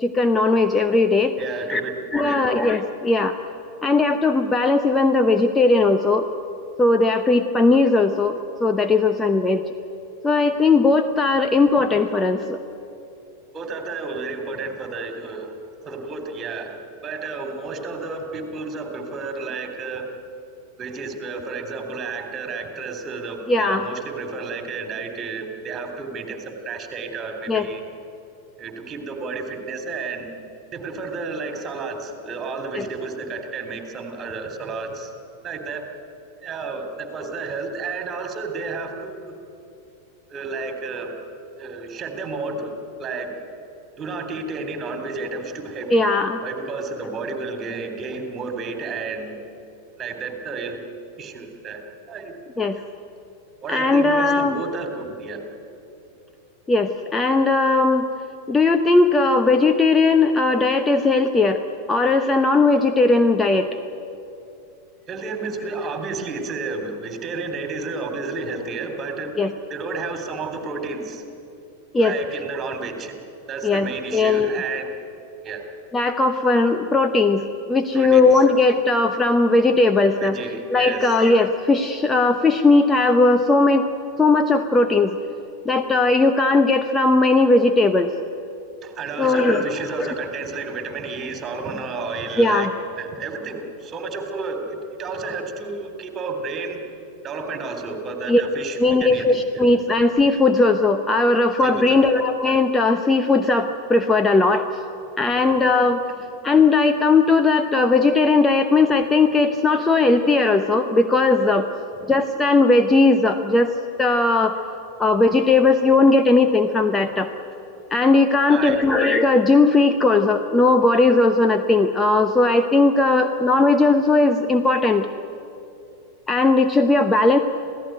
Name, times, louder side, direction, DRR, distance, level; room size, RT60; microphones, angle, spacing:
voice 1, 0.0-1.3 1.7-1.8 2.1-3.3 3.8-6.3 6.8-9.7 10.2-12.6 23.5-23.8 27.5-27.6 32.7-32.9 45.9-46.4 52.6-52.8 53.7-54.6 56.7-58.0 58.5-61.6 61.9-63.7 69.4-69.5 71.9-72.2 73.6-74.6 75.9-80.4 80.7-83.9 84.2-85.2 85.6-88.1 89.2-90.1 92.4-92.7 98.3-98.4 98.8-104.8 105.2-106.0 106.4-111.7 112.1-113.7 114.0-114.5 115.0-117.3 117.9-125.1 126.3-127.4, left 3 dB, 15° left, 7 dB, 1.0 m, -18 dB
voice 2, 1.4-2.6 13.5-15.5 15.9-20.1 20.8-27.8 28.6-30.3 30.7-35.1 35.4-35.8 36.4-39.3 40.3-41.1 41.6-42.7 43.0-43.3 44.0-46.0 46.4-49.4 50.0-50.8 51.2-51.8 52.1-52.3 53.6-55.5 65.1-69.3 69.7-71.3 72.0-73.1 73.5-74.9 75.4-75.7 77.9-78.2 80.2-81.2 88.8-92.7 93.0-96.8 97.2-99.6 101.6-102.0 105.4-105.6 112.0-112.1 118.5-118.8, right 4 dB, 25° right, 5 dB, 3.5 m, -31 dB
26.5 x 16.5 x 9.2 m, 2.7 s
figure-of-eight pair, 90°, 0 cm